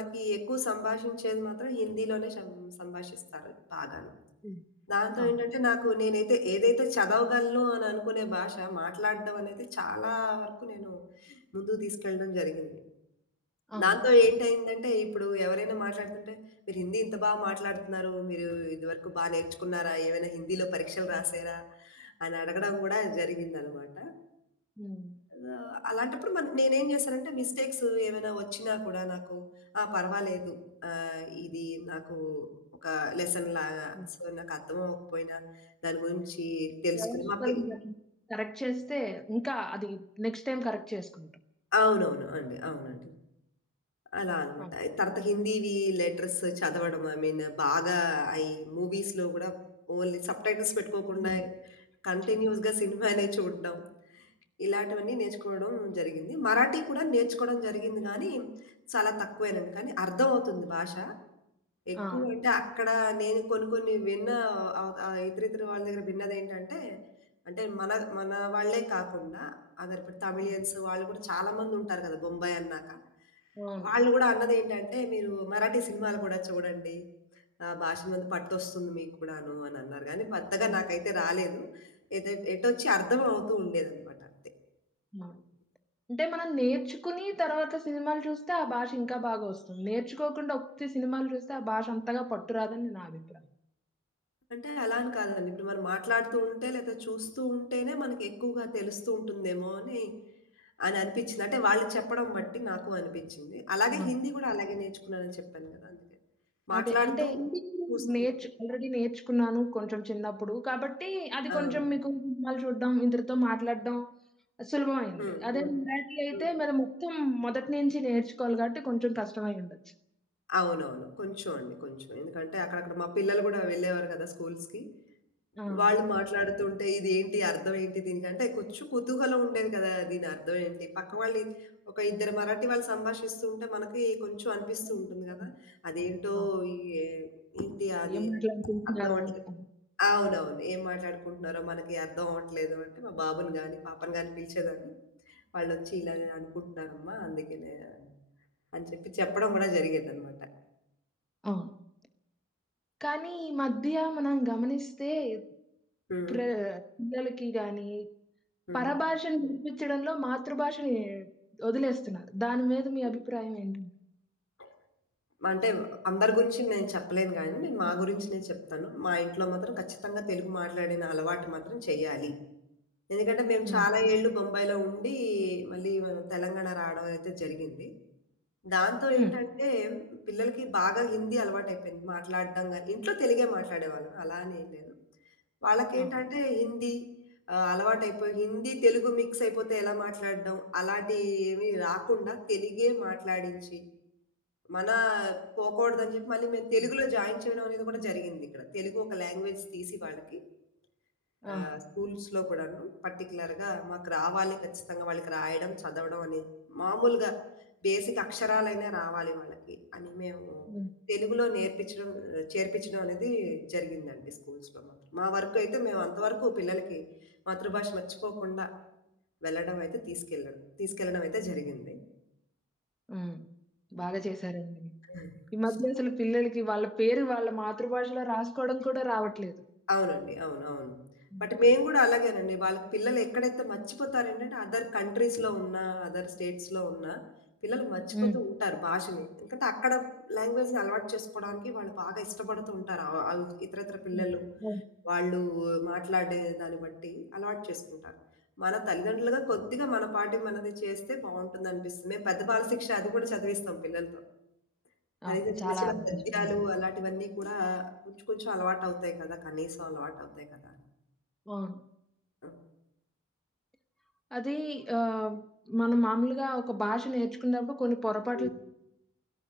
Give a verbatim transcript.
మనకి ఎక్కువ సంభాషించేది మాత్రం హిందీలోనే సం సంభాషిస్తారు బాగాను. హ్మ్. దాంతో అవును. ఏంటంటే నాకు నేనైతే ఏదైతే చదవగలను అని అనుకునే భాష మాట్లాడడం అనేది చాలా వరకు నేను ముందుకు తీసుకెళ్ళడం జరిగింది. అవును. దాంతో ఏంటయిందంటే ఇప్పుడు ఎవరైనా మాట్లాడుతుంటే, "మీరు హిందీ ఇంత బాగా మాట్లాడుతున్నారు. మీరు ఇదివరకు బా నేర్చుకున్నారా? ఏమైనా హిందీలో పరీక్షలు రాసారా?" అని అడగడం గూడా జరిగిందనమాట. హ్మ్. ఆహ్, అలాంటప్పుడు మన నేనేం చేశానంటే మిస్టేక్స్ ఏమైనా వచ్చినా కూడా నాకు ఆ! పర్వాలేదు. ఆహ్, ఇది నాకు ఒక లెసన్‌లాగా హ్మ్. సో, నాకు అర్థం అవ్వకపోయినా దాని గురించి తెలుసుకొని ఎవరో మా పిల్ ఒకళ్ళు దాన్ని కరెక్ట్ చేస్తే ఇంకా అది నెక్స్ట్ టైమ్ కరెక్ట్ చేసుకుంటాం. అవునవును అండి. అవునండి. అలా అనమాట. అవును. తర్వాత హిందీవి లెటర్స్ చదవడం ఐ మీన్ బాగా అయి మూవీస్‌లో గూడా ఓన్లీ సబ్‌టైటిల్స్ పెట్టుకోకుండా హ్మ్. కంటిన్యూయస్‌గా సినిమానే చూడడం. ఇలాంటివన్నీ నేర్చుకోవడం జరిగింది. మరాఠీ కూడా నేర్చుకోవడం జరిగింది గానీ, చాలా తక్కువేనండి. కానీ అర్థమవుతుంది భాష. ఆ! ఎక్కువ అంటే అక్కడ నేను కొన్ని కొన్ని విన్న ఆహ్, ఆహ్, ఇతరితర వాళ్ళ దగ్గర విన్నదేంటంటే, అంటే మన మన వాళ్ళే కాకుండా అదర్ ఇప్పుడు తమిళియన్స్ వాళ్ళు కూడా చాలా మందుంటారు కదా! బొంబాయి అన్నాక. అవును. వాళ్ళు గూడా అన్నదేంటంటే, "మీరు మరాఠీ సినిమాలు కూడా చూడండి. ఆ భాష మీద పట్టొస్తుంది మీకు కూడాను" అని అన్నారు గానీ, పెద్దగా నాకైతే రాలేదు. ఎదె ఎటొచ్చి అర్థం అవుతూ ఉండేదనమాట అంతే. అవును. అంటే మనం నేర్చుకుని తర్వాత సినిమాలు చూస్తే ఆ భాష ఇంకా బాగా వస్తుంది. నేర్చుకోకుండా ఉత్తి సినిమాలు చూస్తే ఆ భాష అంతగా పట్టురాదని నా అభిప్రాయం. అంటే అలా అని కాదండి. ఇప్పుడు మనం మాట్లాడుతూ ఉంటే లేదా చూస్తూ ఉంటేనే మనకి ఎక్కువగా తెలుస్తూ ఉంటుందేమో అని, అని అనిపించింది. అంటే వాళ్ళు చెప్పడం బట్టి నాకు అనిపించింది. అలాగే అవును. హిందీ కూడా అలాగే నేర్చుకున్నానని చెప్పాను గదా! అందుకే. అదే. అంటే మాట్లాడుతూ హిందీ కూడా మీకు చూస్తూ నేర్చు ఆల్రెడీ నేర్చుకున్నాను కొంచెం చిన్నప్పుడు. కాబట్టి అది కొంచెం అవును. మీకు సినిమాలు చూడడం, ఇద్దరితో మాట్లాడడం సులభమైంది. హ్మ్. అదే హ్మ్. మరాఠీ అయితే హ్మ్. మరి మొత్తం మొదటి నుంచి నేర్చుకోవాలి కాబట్టి కొంచెం కష్టమై ఉండొచ్చు. అవునవును. కొంచెం అండి. కొంచెం. ఎందుకంటే అక్కడక్కడ మా పిల్లలు గూడా వెళ్ళేవారు కదా! స్కూల్స్‌కి. ఆ! వాళ్ళు మాట్లాడుతుంటే ఇదేంటి? అర్థం ఏంటి దీనికి? అంటే కొంచెం కుతూహలం ఉండేది కదా! దీని అర్థం ఏంటి? పక్క వాళ్ళు ఒక ఇద్దరు మరాఠీ వాళ్ళు సంభాషిస్తూ ఉంటే మనకి కొంచెం అనిపిస్తూ ఉంటుంది గదా! అదేంటో అవును. ఈ ఏంటి అది ఏం అర్థం మాట్లాడుకుంటున్నారు అవ్వట్లేదు. అని. అవునవును. ఏం మాట్లాడుకుంటున్నారో మనకి అర్థం అవ్వట్లేదు అంటే మా బాబుని గాని, పాపని గాని పిలిచేదాన్ని. వాళ్ళొచ్చి ఇలా అనుకుంటున్నారమ్మా అందుకనే అని చెప్పి చెప్పడం గూడా జరిగేదనమాట. అవును. కానీ ఈ మధ్య మనం గమనిస్తే హ్మ్. ప్ర పిల్లలకి గాని, హ్మ్. పరభాషను నేర్పించడంలో మాతృభాషని వదిలేస్తున్నారు. దాని మీద మీ అభిప్రాయం ఏంటి? అంటే అందరి గురించి నేను చెప్పలేను గానీ, నేను మా గురించి నేను చెప్తాను. మా ఇంట్లో మాత్రం ఖచ్చితంగా తెలుగు మాట్లాడిన అలవాటు మాత్రం చెయ్యాలి. ఎందుకంటే మేము హ్మ్. చాలా ఏళ్ళు బొంబాయిలో ఉండి, మళ్ళీ మనం తెలంగాణ రావడం అయితే జరిగింది. దాంతో హ్మ్. ఏంటంటే, పిల్లలకి బాగా హిందీ అలవాటయిపోయింది. మాట్లాడడం గాని ఇంట్లో తెలుగే మాట్లాడేవాళ్ళం. అలా అని ఏం లేదు. అవును. వాళ్ళకేంటంటే హిందీ ఆహ్, అలవాటయిపోయి హిందీ, తెలుగు మిక్స్ అయిపోతే ఎలా మాట్లాడడం అలాంటియేమి రాకుండా తెలుగే మాట్లాడించి మన పోకూడదని చెప్పి మళ్ళీ మేము తెలుగులో జాయిన్ చేయడం అనేది కూడా జరిగిందిక్కడ. తెలుగు ఒక లాంగ్వేజ్ తీసి వాళ్ళకి ఆ! ఆహ్, స్కూల్స్‌లో కూడాను పర్టిక్యులర్‌గా మాకు రావాలి ఖచ్చితంగా వాళ్ళకి రాయడం, చదవడం అని మామూలుగా బేసిక్ అక్షరాలైనా రావాలి వాళ్ళకి అని మేము హ్మ్. తెలుగులో నేర్పించడం ఆహ్, చేర్పించడం అనేది జరిగిందండి స్కూల్స్‌లో మాత్రం. మా వరకు అయితే మేము అంతవరకు పిల్లలకి మాతృభాష మర్చిపోకుండా వెళ్ళడం అయితే తీసుకెళ్ళడం తీసుకెళ్ళడం అయితే జరిగింది. హ్మ్. బాగా చేశారండి. ఈ మధ్య అసలు పిల్లలకి వాళ్ళ పేరు వాళ్ళ మాతృభాషలో రాసుకోవడం కూడా రావట్లేదు. అవునండి. అవును. అవును. బట్ మేము గూడా అలాగేనండి. వాళ్ళకి పిల్లలు ఎక్కడైతే మర్చిపోతారేంటంటే అదర్ కంట్రీస్‌లో ఉన్న, అదర్ స్టేట్స్‌లో ఉన్న పిల్లలు మర్చిపోతూ హ్మ్. ఉంటారు భాషని. ఎందుకంటే అక్కడ లాంగ్వేజ్‌ని అలవాటు చేసుకోవడానికి వాళ్ళు బాగా ఇష్టపడుతూ ఉంటారు. ఆహ్, ఆహ్, ఇతరితర హ్మ్. పిల్లలు అవును. వాళ్ళు మాట్లాడే దాన్ని బట్టి అలవాటు చేసుకుంటారు. మన తల్లిదండ్రులుగా కొద్దిగా మన పాటికి మనది చేస్తే బావుంటుందనిపిస్తుంది. మేము పెద్ద బాల శిక్ష అది కూడా చదివిస్తాం పిల్లలతో. అవును. కనీసం చిన్న చాలా చిన్న మంచి పని పద్యాలు చేశారు. అలాంటివన్నీ కూడా కొంచెం కొంచెం అలవాటవుతాయి కదా! కనీసం అలవాటవుతాయి కదా! అవును. హ్మ్. అది ఆహ్, మనం మామూలుగా ఒక భాష నేర్చుకున్నప్పుడు కొన్ని పొరపాట్లు హ్మ్.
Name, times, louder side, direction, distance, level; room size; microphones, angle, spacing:
voice 1, 0.0-4.1 4.9-12.8 13.7-16.4 16.7-24.1 25.3-29.4 29.7-32.5 32.8-35.4 35.8-37.6 41.7-43.1 44.1-49.6 49.9-51.6 52.0-53.8 54.6-58.5 58.9-61.1 61.9-67.0 67.5-73.0 73.8-77.0 77.6-81.7 82.1-84.1 94.5-100.1 100.8-106.0 106.7-107.4 107.9-108.0 111.5-111.8 115.2-115.7 116.3-116.5 120.5-124.9 125.7-131.5 132.0-135.5 135.8-137.3 137.5-138.3 138.9-139.3 140.0-144.9 145.5-148.1 148.7-148.9 149.1-150.3 156.1-156.4 158.7-158.9 164.6-164.7 165.4-172.4 173.1-177.9 178.6-184.9 185.6-187.1 187.5-193.8 194.7-200.4 201.5-207.4 207.8-210.7 211.1-217.0 217.5-218.7 219.4-222.0 224.0-224.1 225.1-225.3 229.9-231.0 231.4-237.2 237.6-244.5 245.0-248.1 248.6-254.2 255.3-260.8 262.4-262.6 268.3-268.5, left 2 dB, 75° left, 2.7 m, -31 dB
voice 2, 24.8-25.2 33.9-34.1 36.9-37.9 38.3-41.3 44.6-44.7 51.1-51.4 62.0-62.3 70.4-70.5 73.6-73.9 80.6-80.8 85.1-85.4 86.1-93.4 103.9-104.1 106.7-114.1 114.6-119.8 125.6-125.9 134.8-135.0 135.4-135.5 136.3-136.5 138.0-139.6 151.4-151.7 153.0-155.4 156.3-158.1 158.7-161.3 161.6-163.9 173.6-173.9 179.1-179.4 186.0-186.1 201.4-201.8 210.7-210.9 223.1-223.5 223.9-225.0 225.5-229.6 231.3-231.5 238.1-238.4 244.1-244.3 244.6-244.8 255.2-256.5 261.5-261.8 264.3-268.5, equal, ahead, 0.9 m, -32 dB
17.5 x 17.5 x 9.9 m
head